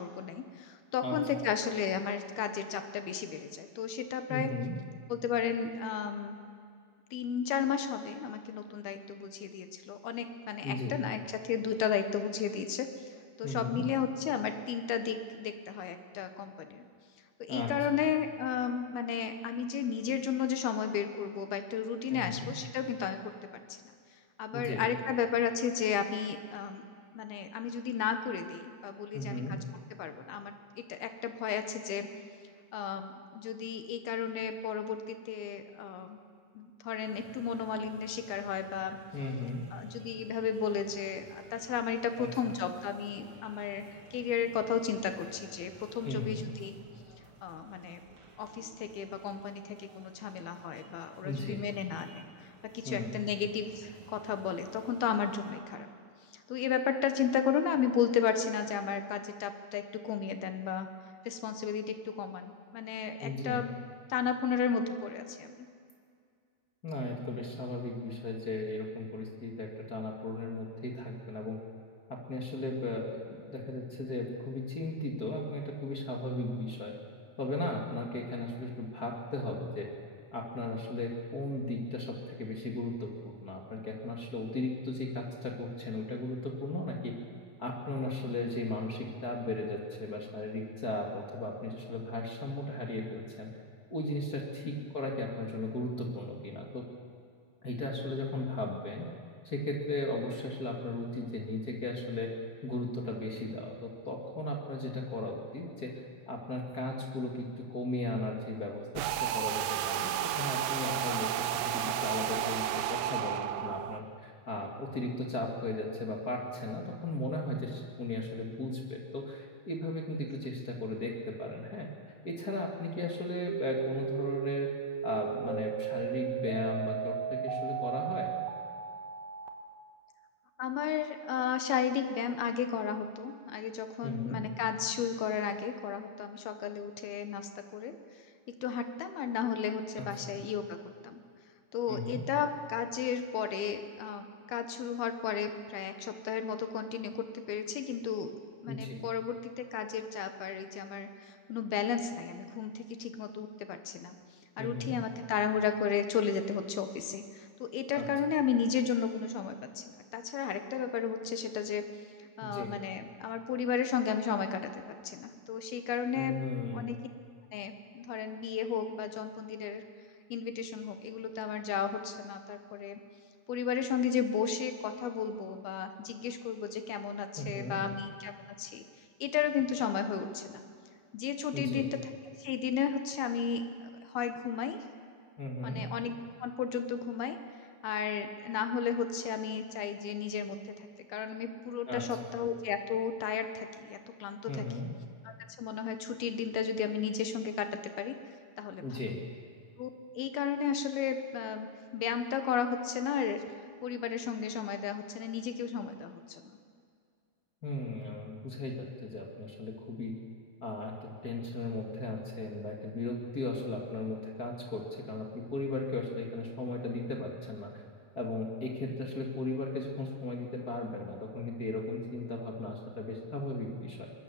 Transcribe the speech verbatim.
সম্পর্ক নাই। তখন থেকে আচ্ছা। আসলে আমার কাজের চাপটা বেশি বেড়ে যায়। তো সেটা হু, প্রায় হু। বলতে পারেন আম তিন চার মাস হবে আমাকে নতুন দায়িত্ব বুঝিয়ে দিয়েছিল। অনেক মানে একটা জি। না একসাথে দুই টা দায়িত্ব বুঝিয়ে দিয়েছে। তো হু, সব হু। মিলিয়ে হচ্ছে আমার তিন টা দিক দেখতে হয় একটা কোম্পানির। তো এই কারণে আচ্ছা। আম মানে আমি যে নিজের জন্য যে সময় বের করব বা একটা রুটিন হু, এ আসবো হু। সেটাও কিন্তু আমি করতে পারছি না। আবার জি। আরেকটা ব্যাপার আছে যে আমি আম মানে আমি যদি না করে দেই বা বলি হু, যে আমি হু। কাজ করতে পারব না। আমার এটা একটা ভয় আছে যে আম যদি এই কারণে পরবর্তীতে আ ধরেন একটু মনোমালিন্যের শিকার হয় বা হু, হু। আ যদি এভাবে বলে যে আ তাছাড়া আমার এটা প্রথম আচ্ছা। জব। তো আমি আমার কেরিয়ার এর কথাও চিন্তা করছি যে প্রথম হু, জবেই হু। যদি আ মানে অফিস থেকে বা কোম্পানি থেকে কোন ঝামেলা হয় বা ওরা জি। যদি মেনে না নেয় বা কিছু হুম। একটা নেগেটিভ কথা বলে তখন তো আমার জন্যই খারাপ। তো এই ব্যাপারটা চিন্তা করে না আমি বলতে পারছি না যে আমার কাজের চাপটা একটু কমিয়ে দেন বা রেসপনসিবিলিটি একটু কমান। মানে একটা জি। টানাপোড়েনের মধ্যে পড়ে আছি আমি। না, এটা তো বেশ স্বাভাবিক বিষয় যে এরকম পরিস্থিতিতে একটা টানাপোড়েনের মধ্যেই থাকবেন এবং আপনি আসলে ব্যা দেখা যাচ্ছে যে খুবই চিন্তিত এবং এটা খুবই স্বাভাবিক বিষয়। তবে না আপনাকে এখানে আসলে একটু ভাবতে হবে যে আপনার আসলে কোন দিকটা সবথেকে বেশি গুরুত্বপূর্ণ? আপনার কি এখন আসলে অতিরিক্ত যে কাজটা করছেন ওইটা গুরুত্বপূর্ণ? নাকি আপনার আসলে যে মানসিক চাপ বেড়ে যাচ্ছে বা শারীরিক চাপ অথবা আপনি যে আসলে ভারসাম্যটা হারিয়ে ফেলছেন, ওই জিনিসটা ঠিক করা কি আপনার জন্য গুরুত্বপূর্ণ কিনা? তো এইটা আসলে যখন ভাববেন, সেক্ষেত্রে অবশ্যই আসলে আপনার উচিত যে নিজেকে আসলে গুরুত্বটা বেশি দেওয়া। তো তখন আপনার যেটা করা উচিত যে আপনার কাজগুলোকে একটু কমিয়ে আনার যে ব্যবস্থা সেটা করা যেতে পারে। সেখানে আপনি আপনার বসের সাথে যদি একটু আলাদা করে একটু কথা বলেন যখন আপনার আ অতিরিক্ত চাপ হয়ে যাচ্ছে বা পারছেন না, তখন মনে হয় যে স উনি আসলে বুঝবে। তো এভাবে কিন্তু একটু চেষ্টা করে দেখতে পারেন, হ্যাঁ? এছাড়া আপনি কি আসলে অ্যা কোন ধরনের আ মানে শারীরিক ব্যায়াম বা চর্চা কি আসলে করা হয়? আমার আ শারীরিক ব্যায়াম আগে করা হতো। আগে যখন হু, হু। মানে কাজ শুরু করার আগে করা হতো। আমি সকালে উঠে নাস্তা করে একটু হাঁটতাম আর না হলে হচ্ছে আচ্ছা। বাসায় ইয়োগা করতাম। তো হু, হু। এটা কাজের পরে আ কাজ শুরু হওয়ার পরে প্রায় এক সপ্তাহের মতো কন্টিনিউ করতে পেরেছি। কিন্তু মানে জি। পরবর্তীতে কাজের চাপ আর এই যে আমার কোন ব্যালেন্স নাই। আমি ঘুম থেকে ঠিকমতো উঠতে পারছি না। আর হু, উঠেই হু। আমাকে তাড়াহুড়া করে চলে যেতে হচ্ছে অফিসে। তো এটার আচ্ছা। কারণে আমি নিজের জন্য কোন সময় পাচ্ছি না। তাছাড়া আরেকটা ব্যাপার হচ্ছে সেটা যে আ জি। মানে আমার পরিবারের সঙ্গে আমি সময় কাটাতে পারছি না। তো সেই কারণে হুম। অনেকেই মানে ধরেন বিয়ে হোক বা জন্মদিনের ইনভিটেশন হোক এগুলোতে আমার যাওয়া হচ্ছে না। তারপরে পরিবারের সঙ্গে যে বসে কথা বলবো বা জিজ্ঞেস করব যে কেমন হু, আছে বা হু। আমি কেমন আছি, এটারও কিন্তু সময় হয়ে উঠছে না। যে ছুটির জি। দিনটা থাকে সেই দিনে হচ্ছে আমি আ হয় ঘুমাই, হু, মানে হু। অনেকক্ষণ পর্যন্ত ঘুমাই। আর না হলে হচ্ছে আমি চাই যে নিজের মধ্যে থাকতে। কারণ আমি পুরোটা আচ্ছা। সপ্তাহ যে এত টায়ার্ড থাকি, এত ক্লান্ত হু, থাকি, হু। আমার কাছে মনে হয় ছুটির দিনটা যদি আমি নিজের সঙ্গে কাটাতে পারি তাহলে জি। ভালো। তো এই কারণে আসলে আ ব্যায়ামটা করা হচ্ছে না আর পরিবারের সঙ্গে সময় দেওয়া হচ্ছে না, নিজেকেও সময় দেওয়া হচ্ছে না। হুম, আ বুঝাই যাচ্ছে যে আপনি আসলে খুবই আ একটা টেনশনের মধ্যে আছেন বা একটা বিরক্তিও আসলে আপনার মধ্যে কাজ করছে। কারণ আপনি পরিবারকেও আসলে এখানে সময়টা দিতে পারছেন না। এবং এক্ষেত্রে আসলে পরিবারকে যখন সময় দিতে পারবেন না, তখন কিন্তু এরকম চিন্তাভাবনা আসাটা বেশ স্বাভাবিক বিষয়।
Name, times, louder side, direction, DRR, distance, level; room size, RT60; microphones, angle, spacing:
voice 1, 0.0-4.5 5.1-6.4 7.1-12.9 13.4-16.9 17.4-23.3 23.8-23.9 24.4-26.8 27.1-29.4 30.0-32.1 32.7-36.2 36.5-39.0 39.7-46.8 47.4-48.0 48.4-52.5 52.7-55.9 56.5-60.9 61.2-63.7 64.1-65.7 130.6-137.9 138.6-140.8 141.0-141.2 141.7-148.3 148.6-154.2 154.6-161.9 162.4-166.3 166.7-167.0 167.5-169.8 170.3-173.0 173.5-178.3 178.6-178.8 179.2-180.6 181.1-182.0 182.4-183.6 184.0-184.8 185.6-186.2 186.4-187.4 187.8-190.6 191.1-194.7 195.2-198.1 198.6-198.9 199.8-201.7 201.9-203.4 203.8-206.4, left 8 dB, 75° left, 8 dB, 3.1 m, -33 dB
voice 2, 4.3-4.8 10.6-11.0 13.4-13.9 17.5-17.7 22.1-22.6 24.5-24.8 29.1-29.6 39.1-39.7 42.2-42.3 46.0-46.5 51.2-51.6 52.8-53.2 63.2-63.6 66.8-71.6 72.1-76.9 77.4-79.9 80.3-87.1 87.6-93.5 93.9-96.8 97.6-99.1 99.4-102.3 102.6-121.9 122.2-124.7 125.0-128.3 134.0-134.4 140.0-140.4 141.9-142.2 148.7-149.0 154.6-155.0 157.9-158.1 162.4-162.7 166.1-166.9 177.4-177.9 181.5-181.9 185.4-185.9 191.9-192.4 194.5-194.9 198.8-199.2 207.6-210.2 210.6-217.8 218.2-224.1, left 2 dB, 30° left, 0 dB, 2.1 m, -36 dB
sound 1, 37.0-55.5, right 3 dB, 40° right, 2.5 m, -56 dB
sound 2, 109.0-114.0, right 11 dB, 85° right, 2.9 m, -32 dB
sound 3, 123.5-129.5, right 9 dB, 70° right, 2.9 m, -35 dB
24.0 x 20.5 x 7.1 m, 2.2 s
omnidirectional pair, 4.6 m